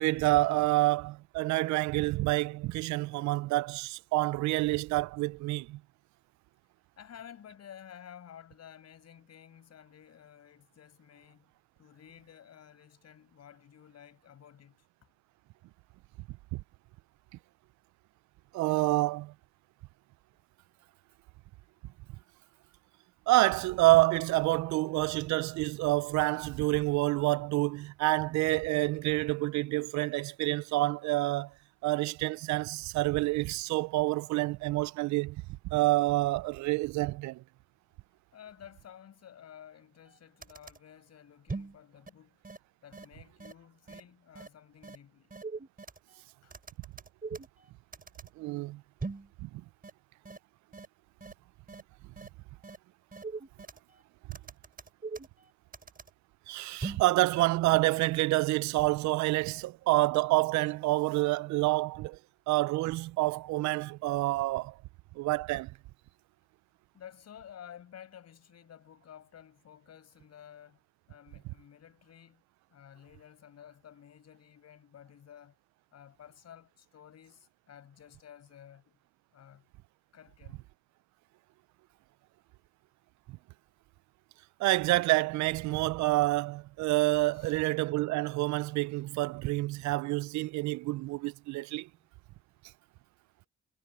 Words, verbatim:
with the uh, a Night Triangle by Kishan Homan. That's on really stuck with me. I haven't, but uh, I have heard the amazing things, and uh, it's just me to read uh, list. And what did you like about it? Uh, uh, it's uh, it's about two uh, sisters is uh, France during World War Two, and they uh, incredibly different experience on uh, uh, resistance and survival. It's so powerful and emotionally uh, resonant. Uh, that sounds uh, interested to the always uh, looking for the book that make you feel uh, something deeply. Mm. Uh, that's one uh, definitely does. It also highlights uh, the often overlooked uh, rules of women's uh, wartime. That's so uh, impact of history. The book often focus on the uh, mi- military uh, leaders and as the major event, but is the uh, personal stories are just as uh, uh, curricle. Uh, exactly, it makes more uh, uh, relatable and human speaking for dreams. Have you seen any good movies lately?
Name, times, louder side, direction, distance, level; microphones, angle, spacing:
voice 1, 0.0-5.8 16.5-16.6 18.5-19.3 23.3-31.5 31.8-37.4 48.4-48.8 49.4-49.6 56.5-62.2 62.5-64.8 65.2-65.7 84.6-91.9, right 19 dB, 70° right, 0.9 m, -28 dB
voice 2, 7.0-11.5 11.8-15.1 38.3-42.4 42.8-45.3 46.4-46.6 51.4-51.5 66.9-70.8 71.1-72.4 72.7-75.6 75.9-79.7 80.1-80.7 87.3-87.6, left 9 dB, 55° left, 7.7 m, -53 dB
sound 1, 40.1-40.2 40.4-40.8 41.5-41.8 42.1-42.2 42.4-42.6 42.9-43.1 43.4-43.5 43.9-44.0 44.4-44.5 44.8-45.0 45.3-46.0 46.5-47.7 47.9-48.3 49.0-49.3 49.8-49.9 50.3-50.4 50.7-50.9 51.2-51.3 51.7-51.8 52.2-52.3 52.6-52.8 53.1-53.8 54.3-55.4 55.7-56.1 56.8-57.1 57.4-57.5, right 3 dB, 30° right, 5.9 m, -40 dB
hypercardioid pair, 45°, 30 cm